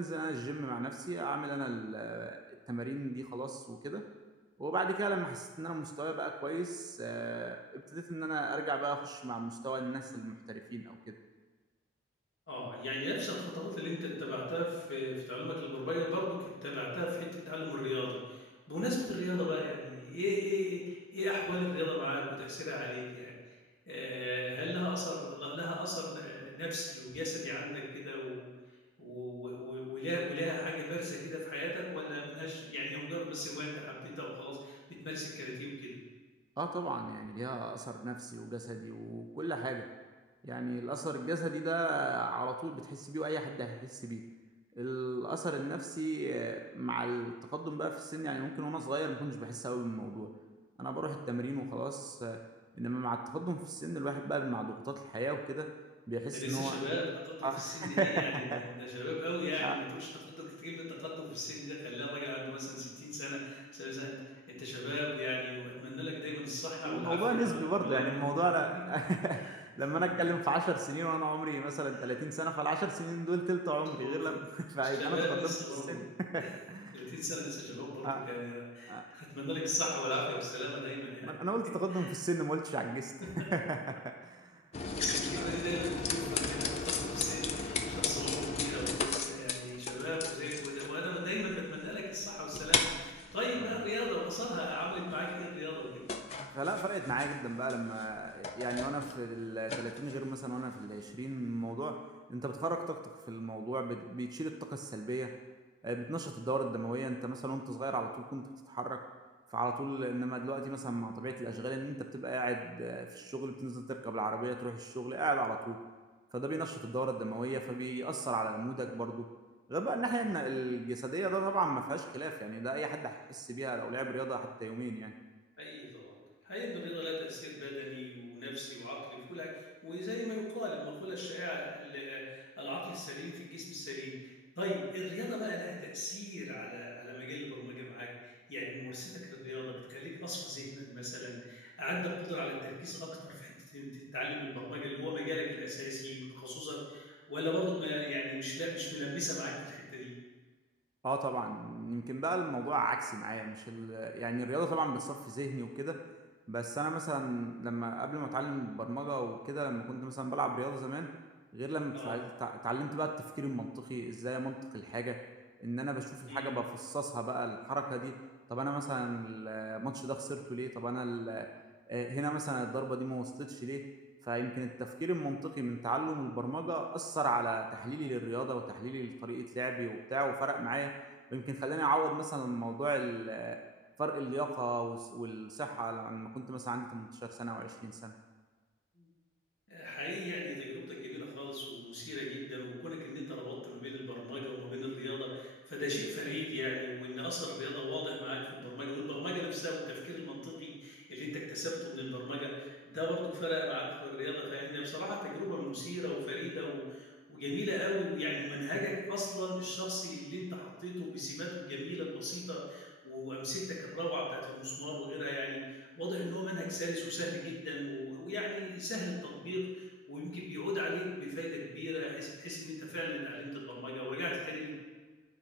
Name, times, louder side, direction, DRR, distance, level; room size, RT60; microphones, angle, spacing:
voice 1, 0.0-2.4 2.7-4.0 4.6-11.1 36.6-39.9 40.4-44.2 44.7-50.3 50.8-52.4 52.7-55.7 56.1-56.8 57.4-58.9 59.6-59.8 66.8-75.5 75.9-77.2 78.0-78.2 78.9-79.0 81.2-84.6 85.4-85.5 93.6-93.7 96.5-102.0 102.3-105.3 105.8-109.0 109.5-115.8 116.3-119.3 119.7-125.1 151.0-156.0 156.5-161.1 161.5-165.2 165.6-168.2 168.5-171.5 171.9-173.9 174.2-181.0 181.3-183.6 184.0-188.1, right 2 dB, 20° right, 5 dB, 0.5 m, -36 dB
voice 2, 12.5-23.4 23.9-28.5 29.0-34.8 35.0-36.0 56.3-68.4 69.4-69.5 71.9-72.1 74.0-74.3 75.0-76.0 76.3-76.5 76.9-81.3 81.9-82.1 84.8-96.0 98.7-98.8 125.6-126.1 126.4-150.1 161.9-162.2 166.3-166.5 189.0-189.1 189.7-224.7, left 1 dB, 75° left, -4 dB, 2.5 m, -38 dB
sound 1, 84.7-101.7, left 5 dB, 35° left, 0.4 m, -37 dB
10.5 x 5.2 x 4.5 m, 1.3 s
head